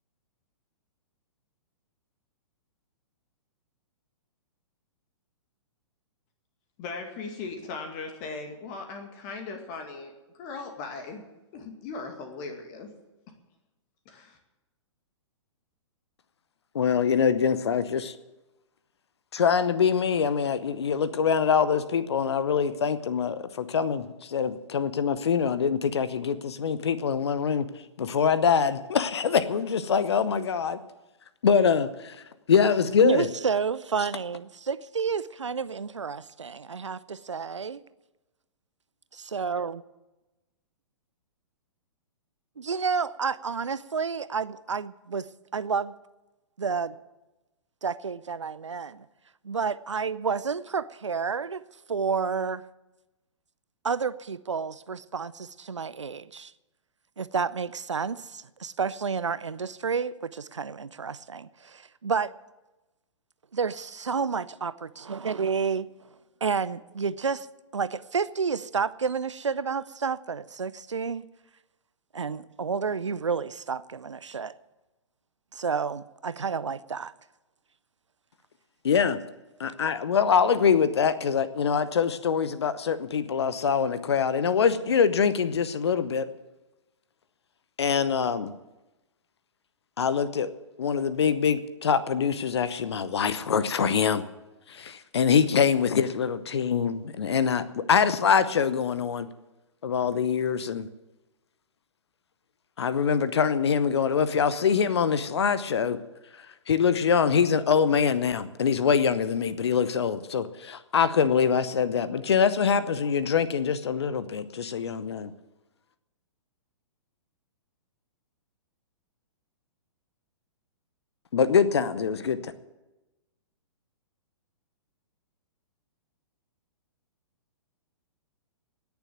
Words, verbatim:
But I appreciate Sandra saying, "Well, I'm kind of funny." Girl, bye. You are hilarious. Well, you know, Jennifer, I was just trying to be me. I mean, I, you look around at all those people, and I really thank them uh, for coming instead of coming to my funeral. I didn't think I could get this many people in one room before I died. They were just like, "Oh my God!" But uh, yeah, it was good. You're so funny. sixty is kind of interesting, I have to say. So, you know, I honestly, I I was I love the decade that I'm in, but I wasn't prepared for other people's responses to my age, if that makes sense, especially in our industry, which is kind of interesting. But there's so much opportunity, and you just, like at fifty, you stop giving a shit about stuff, but at sixty and older, you really stop giving a shit. So I kind of like that. Yeah, I, I well, I'll agree with that because I, you know, I told stories about certain people I saw in the crowd, and I was, you know, drinking just a little bit, and um, I looked at one of the big, big top producers. Actually, my wife works for him, and he came with his little team, and, and I, I had a slideshow going on of all the years, and I remember turning to him and going, "Well, if y'all see him on the slideshow, he looks young. He's an old man now, and he's way younger than me, but he looks old." So I couldn't believe I said that. But, you know, that's what happens when you're drinking just a little bit, just so y'all know. But good times. It was good times.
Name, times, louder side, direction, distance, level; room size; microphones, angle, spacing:
voice 1, 6.8-11.2 11.5-12.9 14.1-14.4, left 4 dB, 35° left, 2.2 m, -38 dB
voice 2, 16.7-18.2 19.3-27.7 28.0-30.8 31.4-33.3 78.8-79.2 79.6-86.3 87.8-88.5 90.0-90.5 90.8-94.2 94.7-99.3 99.8-100.9 102.8-106.0 106.3-115.3 121.3-122.5, left 6 dB, 60° left, 0.9 m, -24 dB
voice 3, 33.0-37.8 39.1-39.8 42.6-45.3 45.5-46.0 46.6-47.0 47.8-49.1 49.4-51.6 51.9-52.7 53.8-56.5 57.2-62.3 63.5-65.9 66.4-67.5 67.7-71.3 72.1-74.6 75.5-77.1, right 5 dB, 75° right, 0.7 m, -30 dB
18.5 x 7.1 x 9.1 m
figure-of-eight pair, 115°, 16 cm